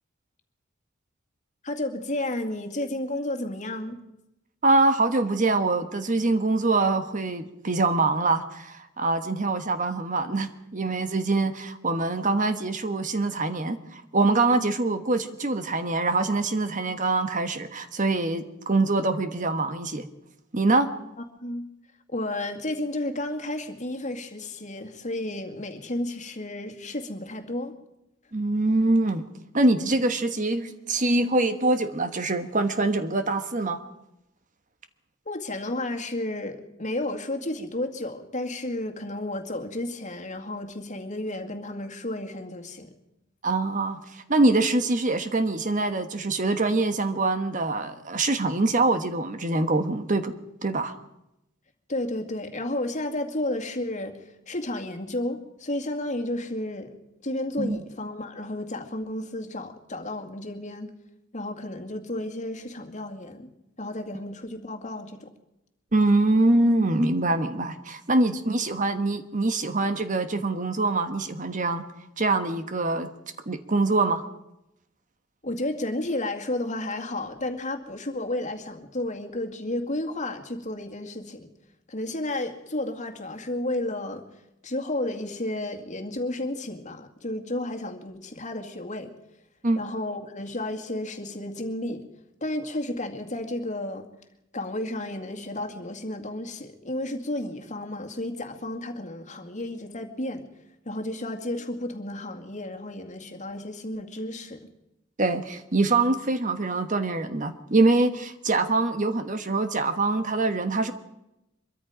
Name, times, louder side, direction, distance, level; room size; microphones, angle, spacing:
voice 1, 1.6-4.0 21.4-21.7 22.1-27.8 35.3-42.9 51.9-56.9 57.2-60.9 61.3-63.5 63.8-65.3 68.3-68.4 75.4-81.5 81.9-89.1 89.8-92.0 92.4-94.1 94.5-100.5 100.9-104.7, left 1 dB, 40° left, 2.2 m, -32 dB
voice 2, 4.6-20.1 20.5-20.9 28.3-29.3 29.5-33.8 43.4-50.3 50.6-50.9 57.6-57.8 65.9-71.8 72.2-73.1 73.5-74.2 89.6-89.8 105.2-110.9, right 2 dB, 40° right, 1.3 m, -24 dB
24.5 x 23.0 x 5.1 m
head